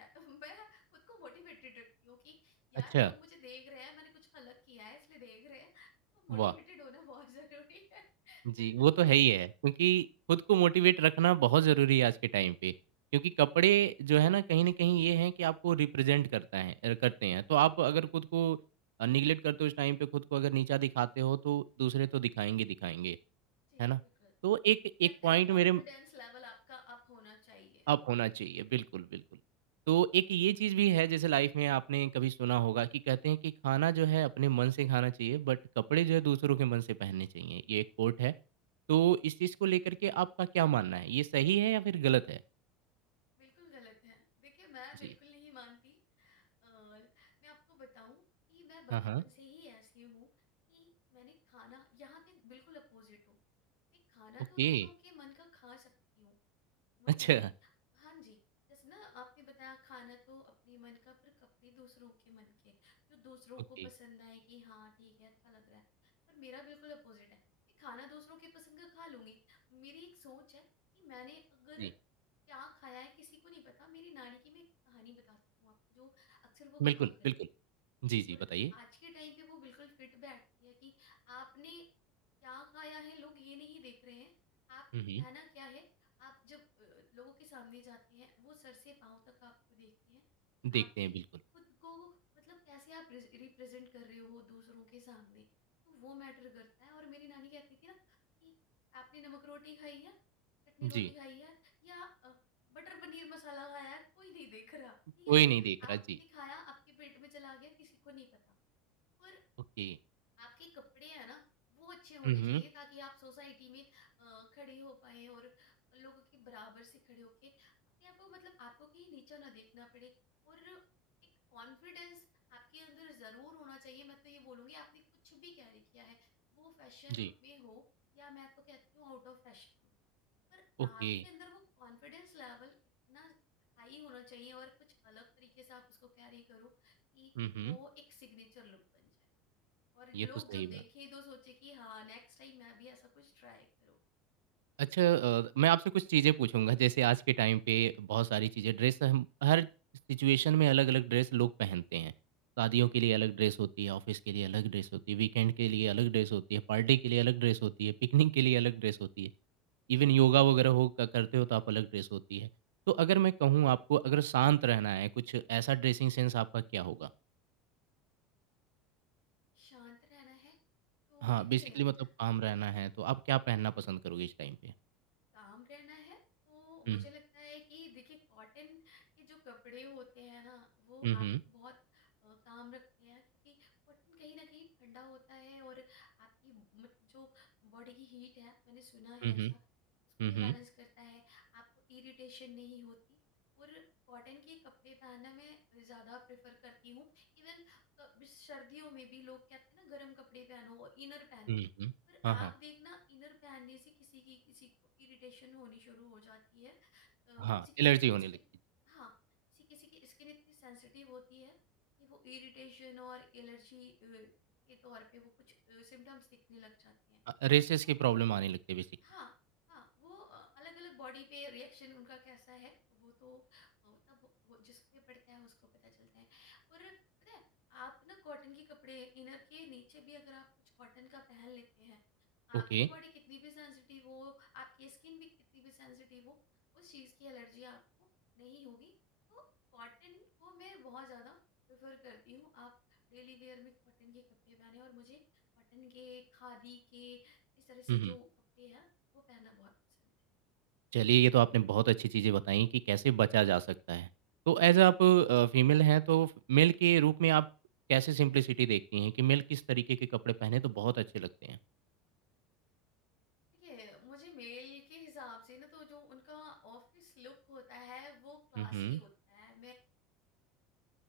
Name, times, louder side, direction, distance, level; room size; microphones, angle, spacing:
voice 1, 0.0-5.9 6.1-9.3 23.7-24.3 25.0-27.9 43.4-48.2 48.5-50.3 50.7-53.4 54.1-55.9 56.1-56.3 57.0-57.3 57.9-58.4 58.7-61.3 61.6-67.4 67.8-70.6 70.9-71.9 72.5-77.1 78.3-78.4 78.7-81.9 82.4-84.3 84.7-84.9 85.1-85.9 86.2-90.2 90.7-91.2 91.5-95.4 95.8-98.5 98.9-100.1 100.8-102.4 102.7-105.4 105.8-108.5 109.2-109.4 110.4-111.4 111.7-117.7 118.0-120.1 120.4-120.8 121.2-122.2 122.5-127.8 128.1-129.7 130.5-132.7 133.1-133.3 133.8-134.7 135.0-137.3 137.6-139.1 139.9-144.0 152.8-153.0 159.9-160.1 169.5-170.5 171.1-172.1 175.3-176.2 176.5-189.6 190.2-193.2 193.6-201.6 202.1-204.7 205.0-207.9 208.9-209.1 209.5-211.5 212.0-214.3 214.7-215.3 215.7-217.2 217.8-217.9 219.0-219.3 219.7-225.5 225.8-227.4 227.7-230.5 230.8-232.0 232.5-235.3 235.5-236.4 236.7-237.8 238.4-238.9 239.3-239.5 239.7-241.4 241.7-245.2 245.7-248.3 248.6-248.8 249.1-249.7 263.5-269.7, left 6 dB, 70° left, 3.3 m, -54 dB
voice 2, 8.5-12.7 13.1-18.6 19.0-23.2 23.8-24.0 24.4-25.8 27.9-29.2 29.9-38.3 38.9-42.4 48.9-49.2 54.6-54.9 57.1-57.5 63.8-63.9 71.8-71.9 76.8-77.3 78.0-78.7 84.9-85.2 90.6-91.2 100.8-101.1 105.3-106.0 109.8-110.0 112.2-112.6 127.1-127.3 130.8-131.2 137.4-137.8 140.1-140.3 140.5-140.7 144.8-149.7 150.1-152.1 152.6-159.3 159.9-162.5 162.9-167.1 171.2-171.9 172.2-174.7 176.9-177.0 181.0-181.4 189.2-189.5 190.2-190.5 201.5-201.9 202.2-202.4 207.4-208.4 217.4-218.9 232.5-232.9 247.9-248.2 250.9-254.1 254.5-257.5 257.9-261.6 268.6-269.0, right 14 dB, 75° right, 0.4 m, -29 dB
15.0 x 7.6 x 3.1 m
hypercardioid pair, 70°, 0 cm